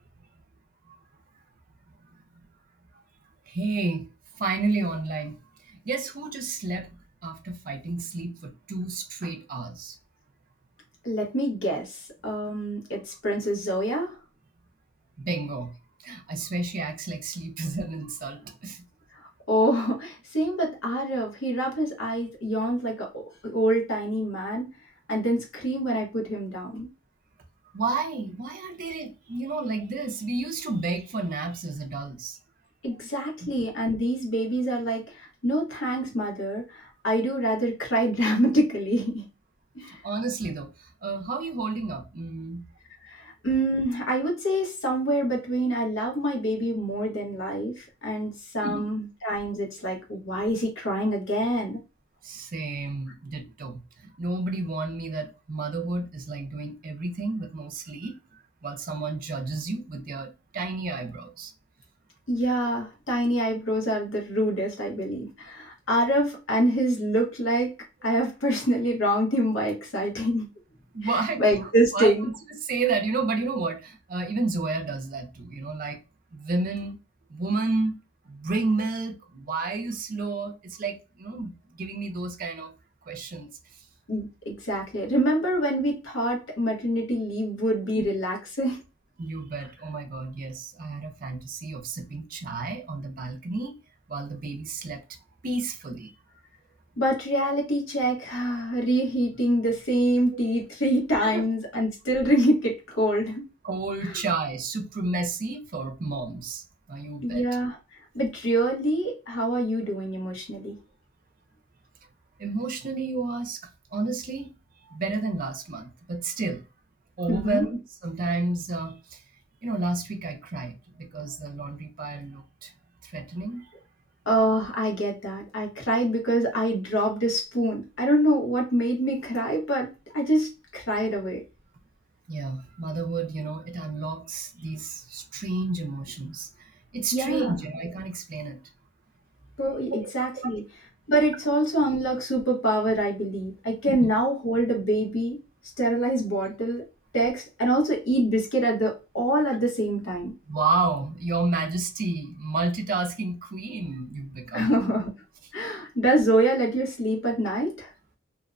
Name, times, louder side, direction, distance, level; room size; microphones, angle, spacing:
voice 1, 3.5-4.1 4.4-5.4 5.9-9.9 15.2-15.7 16.0-18.8 27.7-32.4 33.4-33.5 39.9-40.7 41.0-42.6 48.6-48.9 52.2-58.2 58.6-61.5 70.9-72.1 72.6-76.0 76.3-77.0 77.3-77.9 78.3-82.7 83.1-83.5 88.0-88.1 89.2-93.8 94.1-95.0 95.4-96.1 101.2-101.4 103.6-106.6 106.9-107.4 112.4-113.6 113.9-114.5 114.9-116.6 117.2-117.8 118.0-119.2 119.6-122.7 123.0-123.6 132.3-136.5 136.9-138.6 139.9-140.1 142.1-142.2 144.0-144.1 150.5-154.7, right 3 dB, 45° right, 0.5 m, -31 dB
voice 2, 11.0-14.1 19.5-24.7 25.1-26.9 32.8-39.2 39.7-40.0 43.0-51.8 62.3-67.7 68.0-70.5 71.0-72.3 84.1-88.8 97.0-103.5 104.0-104.2 107.2-107.8 108.1-110.8 117.3-117.6 124.3-131.4 137.1-137.6 139.6-140.6 141.1-145.4 145.8-146.8 147.1-150.3 154.5-155.1 155.5-157.9, right 1 dB, 80° left, 1.0 m, -26 dB
2.6 x 2.1 x 2.5 m
head